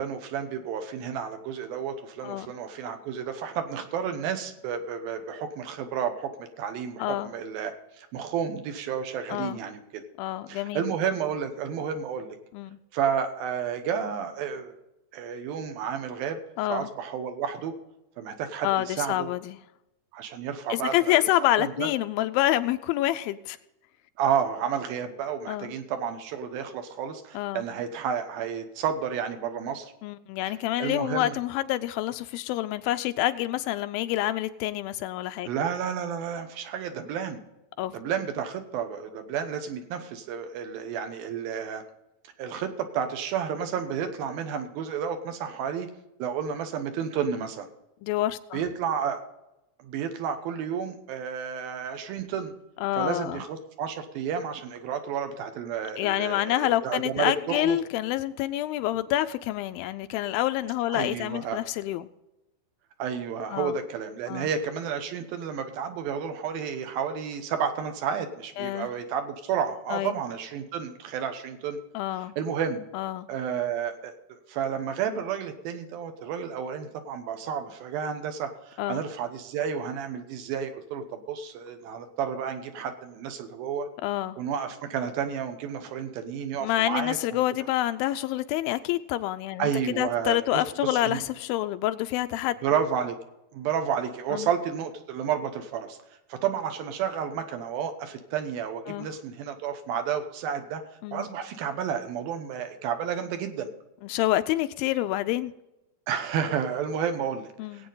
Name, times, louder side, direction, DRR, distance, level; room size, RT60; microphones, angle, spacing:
voice 1, 0.0-10.0 10.5-12.4 12.9-14.8 15.1-16.4 16.7-17.7 18.2-19.3 20.1-21.2 21.6-21.9 24.2-29.9 30.8-31.4 35.5-37.4 37.9-41.8 42.4-45.9 46.2-47.7 48.5-49.2 49.8-52.5 53.0-57.8 60.9-61.6 63.0-71.8 72.1-72.8 73.3-83.9 84.4-87.4 89.6-91.2 92.6-93.2 93.5-96.0 96.3-100.8 101.1-103.7 106.1-107.9, right 7 dB, 80° right, 7 dB, 2.7 m, -31 dB
voice 2, 7.0-7.3 9.3-9.6 10.2-10.8 12.5-12.8 16.6-16.9 18.6-19.6 20.7-23.6 25.5-25.7 27.3-27.6 30.0-35.5 37.8-38.0 48.0-48.6 52.8-53.4 56.0-62.1 63.5-63.8 64.3-64.5 68.6-68.9 69.9-70.2 71.9-72.3 72.9-73.3 78.8-79.0 84.0-84.4 86.6-89.7 90.0-92.6 94.3-94.5 98.9-99.1 101.0-101.3 104.0-105.5 107.6-107.8, left 14 dB, 85° left, 11 dB, 2.3 m, -27 dB
19.0 x 8.5 x 3.9 m, 0.93 s
omnidirectional pair, 4.3 m